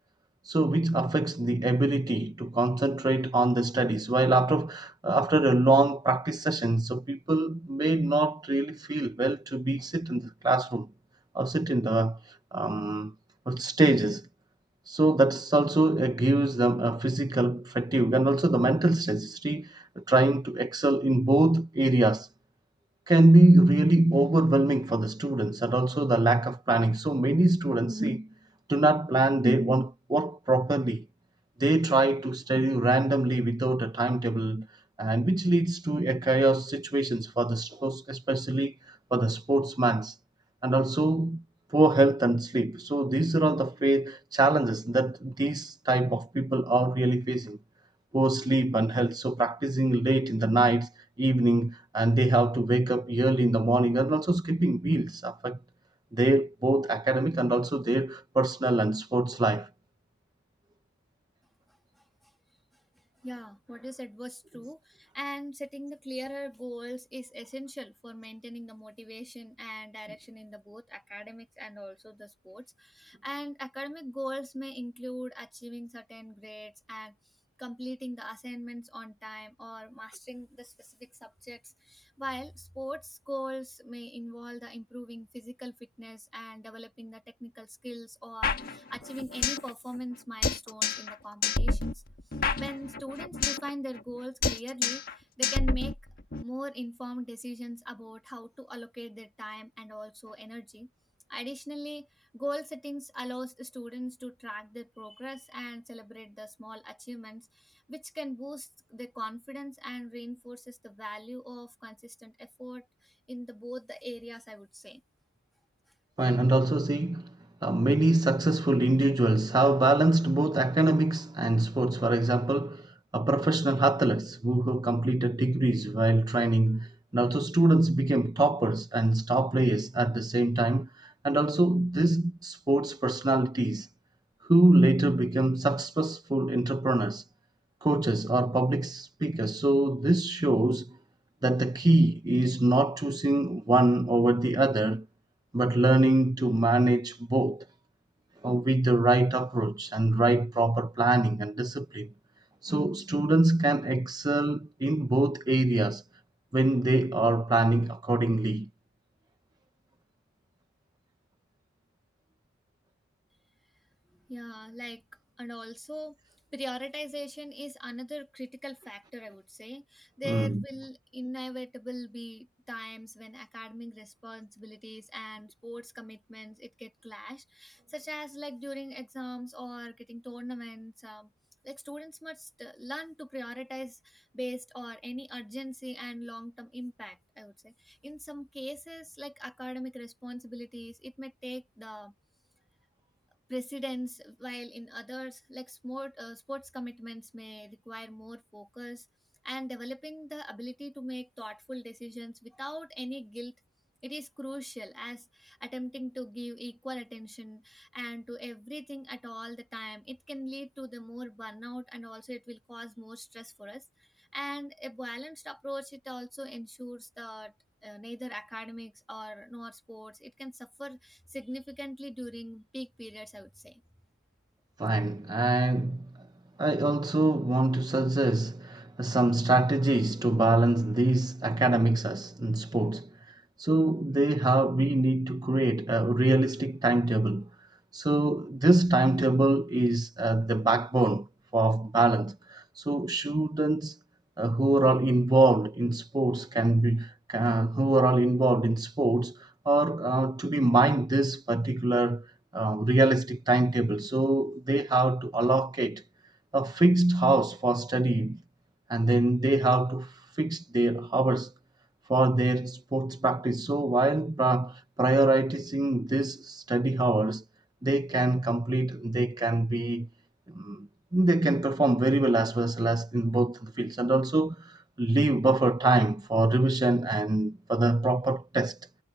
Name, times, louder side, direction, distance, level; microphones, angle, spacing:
voice 1, 0.4-10.9 11.3-13.1 13.5-14.3 14.9-22.3 23.1-28.3 28.7-31.0 31.6-40.2 40.6-41.4 41.7-47.6 48.1-55.6 56.1-59.7 116.2-117.3 117.6-133.9 134.4-137.2 137.8-141.0 141.4-145.1 145.5-147.6 148.4-152.1 152.6-156.0 156.5-158.7 170.3-170.6 224.8-226.1 226.6-237.5 237.9-241.3 241.5-244.0 244.4-256.0 256.5-258.4 258.9-261.5 262.1-267.4 267.8-270.1 270.5-270.9 271.1-278.8, right 2 dB, 20° right, 0.5 m, -24 dB
voice 2, 63.2-77.1 77.6-92.0 92.6-96.0 96.4-100.9 101.3-115.0 164.1-165.0 165.4-166.2 166.5-181.3 181.6-192.1 193.5-199.1 199.4-203.5 204.0-217.5 217.8-223.8, equal, ahead, 1.5 m, -41 dB
sound 1, 88.4-89.7 90.0-90.1 90.4-91.1 91.4-93.7 94.0-94.2 94.4-95.1 95.4-96.4, left 4 dB, 40° left, 1.7 m, -29 dB
head